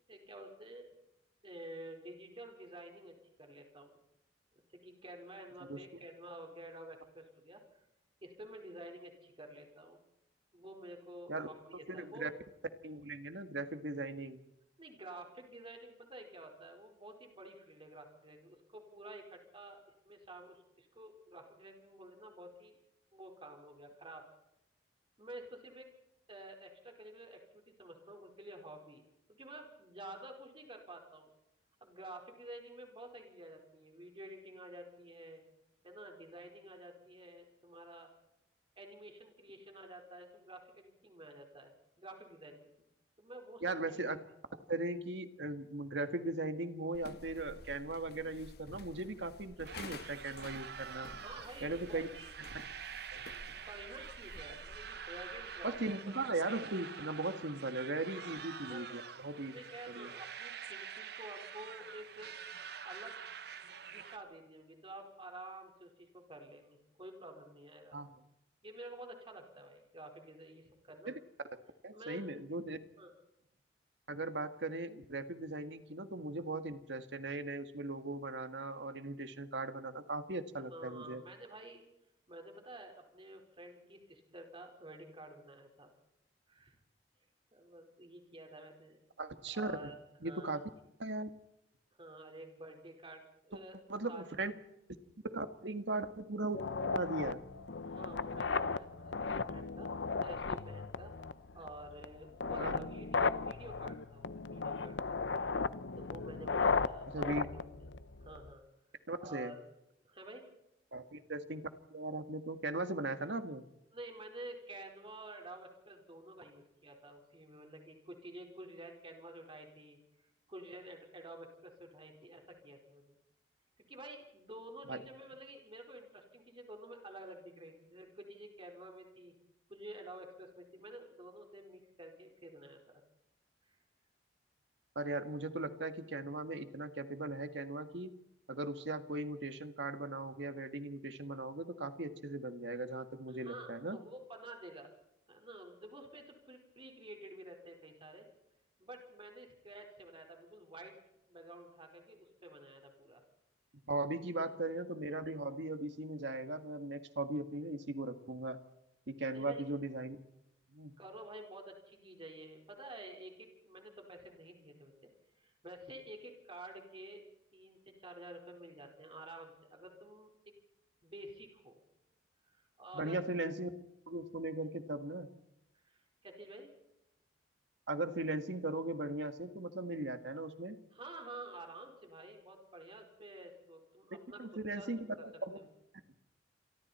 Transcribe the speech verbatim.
क्या बोलते हैं डिजिटल डिजाइनिंग अच्छी कर लेता हूँ, जैसे कि कैनवा एनवा पे, कैनवा हो गया, एडोब एक्सप्रेस हो गया, इस पे मैं डिजाइनिंग अच्छी कर लेता हूँ, वो मेरे को तो फिर ग्राफिक डिजाइनिंग बोलेंगे ना, ग्राफिक डिजाइनिंग नहीं, ग्राफिक डिजाइनिंग पता है क्या होता है, वो बहुत ही बड़ी फील्ड है ग्राफिक डिजाइनिंग, उसको पूरा इकट्ठा इसमें शामिल, इसको ग्राफिक डिजाइनिंग बोलना बहुत ही वो काम हो गया खराब। मैं इसको सिर्फ एक एक्स्ट्रा करिकुलर एक्टिविटी समझता हूँ, उसके लिए हॉबी, क्योंकि मैं ज़्यादा कुछ नहीं कर पाता हूँ। अब ग्राफिक डिजाइनिंग में बहुत सारी चीज़ें आ जाती हैं, वीडियो एडिटिंग आ जाती है है ना, डिजाइनिंग आ जाती है, तुम्हारा एनिमेशन क्रिएशन आ जाता है, तो ग्राफिक एडिटिंग में आ जाता है ग्राफिक डिजाइनिंग। तो मैं वो यार वैसे बात करें कि ग्राफिक डिजाइनिंग हो या फिर कैनवा वगैरह यूज करना, मुझे भी काफी इंटरेस्टिंग लगता है कैनवा यूज करना। मैंने तो कई और सिंपल है यार, उसको यूज करना बहुत सिंपल है, वेरी इजी टू यूज है, बहुत इजी को आपको एक अलग दिशा देनी होगी, तो आप आराम से उस चीज को कर लेंगे, कोई प्रॉब्लम नहीं आएगा। हाँ। ये मेरे को बहुत अच्छा लगता है भाई ग्राफिक डिजाइन ये सब करना। सही में जो अगर बात करें ग्राफिक डिजाइनिंग की ना, तो मुझे बहुत इंटरेस्ट है नए नए उसमें लोगो बनाना और इनविटेशन कार्ड बनाना, काफी अच्छा लगता है मुझे। मैंने भाई मैंने पता है अपने फ्रेंड की सिस्टर का वेडिंग कार्ड बनाया था, बस ये किया था मैंने। अच्छा और, ये तो काफी अच्छा यार। हाँ, एक बर्थडे कार्ड तो, मतलब फ्रेंड का वेडिंग कार्ड पे पूरा बना दिया। और वीडियो कार्ड था, तो वो मैंने बनाया। हाँ हाँ कैनवा से। हाँ भाई काफी इंटरेस्टिंग काम किया यार आपने, तो कैनवा से बनाया था ना आपने? नहीं, मैंने कैनवा और एडोब एक्सप्रेस दोनों का यूज किया था उसी में, मतलब कि कुछ चीजें कुछ डिजाइन कैनवा से उठाई थी, कुछ डिजाइन एडोब एक्सप्रेस से उठाई थी, ऐसा किया था मैंने। क्योंकि भाई दोनों चीजों में मतलब कि मेरे को इंटरेस्टिंग चीजें दोनों में अलग अलग दिख रही थी, कुछ चीजें कैनवा में थी, कुछ एडोब एक्सप्रेस में थी, मैंने दोनों से मिक्स करके फिर बनाया था। पर यार मुझे तो लगता है कि कैनवा में इतना कैपेबल है कैनवा की, अगर उससे आप कोई इनविटेशन कार्ड बनाओगे या वेडिंग इनविटेशन बनाओगे तो काफी अच्छे से बन जाएगा, जहां तक मुझे हाँ, लगता है ना। तो वो बना देगा है ना, देखो उस पे तो प्री क्रिएटेड भी रहते हैं कई सारे, बट मैंने स्क्रैच से बनाया था, बिल्कुल वाइट बैकग्राउंड उठा के उस पे बनाया था पूरा। हॉबी की बात करें ना, तो मेरा भी हॉबी अब इसी में जाएगा, मैं अब नेक्स्ट हॉबी अपनी ना इसी को रखूंगा कि कैनवा की जो डिजाइन करो भाई, बहुत अच्छी चीज है ये। पता है एक एक मैंने तो पैसे नहीं दिए थे वैसे वैसे एक एक कार्ड के तीन से चार हजार रुपए मिल जाते हैं आराम से, अगर तुम एक बेसिक हो बढ़िया फ्रीलांसिंग उसको लेकर के, तब ना क्या चीज भाई, अगर फ्रीलांसिंग करोगे बढ़िया से तो मतलब मिल जाता है ना उसमें। हाँ हाँ आराम से भाई, बहुत बढ़िया पे तुम अपना फ्रीलांसिंग कर सकते हो।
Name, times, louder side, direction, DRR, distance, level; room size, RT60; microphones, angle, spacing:
voice 1, 0.1-0.9 1.4-3.9 4.5-7.6 8.2-10.0 10.5-12.3 14.8-19.8 20.0-22.7 23.1-24.2 25.2-25.9 26.3-29.0 29.3-31.3 31.8-35.4 35.8-38.1 38.8-41.7 42.0-42.8 43.2-44.0 51.2-52.4 53.5-56.0 58.1-58.3 58.7-58.8 59.3-62.3 62.8-63.2 63.6-68.0 68.6-71.1 71.9-72.3 73.0-73.1 80.7-81.8 82.3-85.9 86.5-86.8 87.5-89.0 89.5-90.0 90.2-90.6 92.0-93.8 94.1-94.2 97.8-99.9 100.2-101.1 101.5-104.9 105.3-105.4 106.0-107.6 108.2-108.7 109.2-109.6 110.0-110.4 113.9-120.0 120.5-123.2 123.9-129.3 129.7-133.0 133.7-133.8 143.3-144.9 145.3-148.3 148.8-150.9 151.3-153.2 159.3-159.6 161.0-164.9 165.4-167.2 167.5-170.3 171.0-171.7 172.5-173.2 175.8-176.7 180.9-184.9 185.2-185.3 185.5-185.7, right 1 dB, 30° right, 3 dB, 4.6 m, -51 dB
voice 2, 11.9-12.3 12.8-14.4 43.6-44.2 44.5-51.1 51.6-52.1 52.4-52.5 53.1-53.2 55.6-59.5 59.9-60.1 67.9-68.1 71.0-71.1 71.8-72.8 74.1-81.2 89.2-89.9 90.2-90.6 91.0-91.3 93.9-94.5 95.3-97.4 102.6-102.9 107.1-107.5 109.1-109.5 110.9-111.6 111.9-113.6 124.9-125.0 135.0-138.1 138.5-144.0 153.9-158.6 159.1-160.2 160.7-160.9 172.9-173.7 174.1-175.3 177.9-180.8 184.4-185.6, right 2 dB, 80° right, 9 dB, 1.8 m, -38 dB
sound 1, 46.9-55.9, left 2 dB, 60° left, 1.8 m, -52 dB
sound 2, 49.6-64.2, right 7 dB, 65° right, 1.1 m, -47 dB
sound 3, 96.5-108.5, left 4 dB, 90° left, 0.8 m, -36 dB
28.5 x 23.5 x 4.4 m, 0.83 s
head